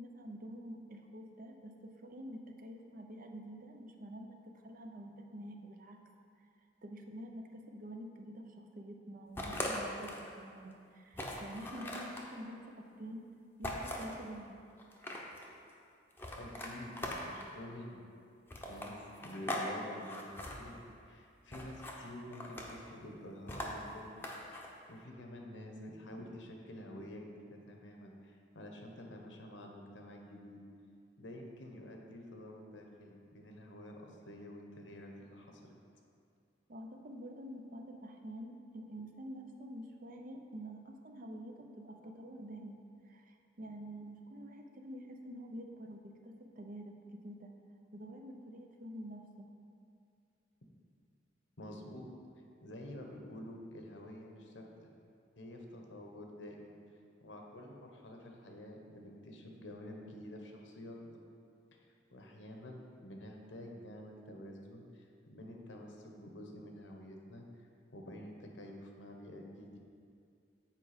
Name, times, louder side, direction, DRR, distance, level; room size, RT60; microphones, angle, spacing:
voice 1, 0.0-6.0 6.8-13.2 13.6-14.6 36.7-42.8 43.1-47.5 47.9-49.5, equal, 50° right, 4 dB, 0.6 m, -48 dB
sound 1, 9.4-10.3 10.7-10.8 11.1-12.3 13.6-14.2 14.8-15.5 16.2-17.5 18.5-19.7 19.9-20.5 21.5-22.0 22.3-22.8 23.5-24.7, left 1 dB, 10° left, 0.7 m, -40 dB
voice 2, 16.3-16.9 17.2-18.0 18.6-24.3 24.9-30.6 31.2-35.8 51.6-52.1 52.6-54.9 55.4-56.7 57.2-61.2 61.7-61.8 62.1-67.4 67.9-69.7, left 1 dB, 90° left, 2 dB, 1.0 m, -49 dB
7.6 x 4.8 x 5.0 m, 2.4 s
head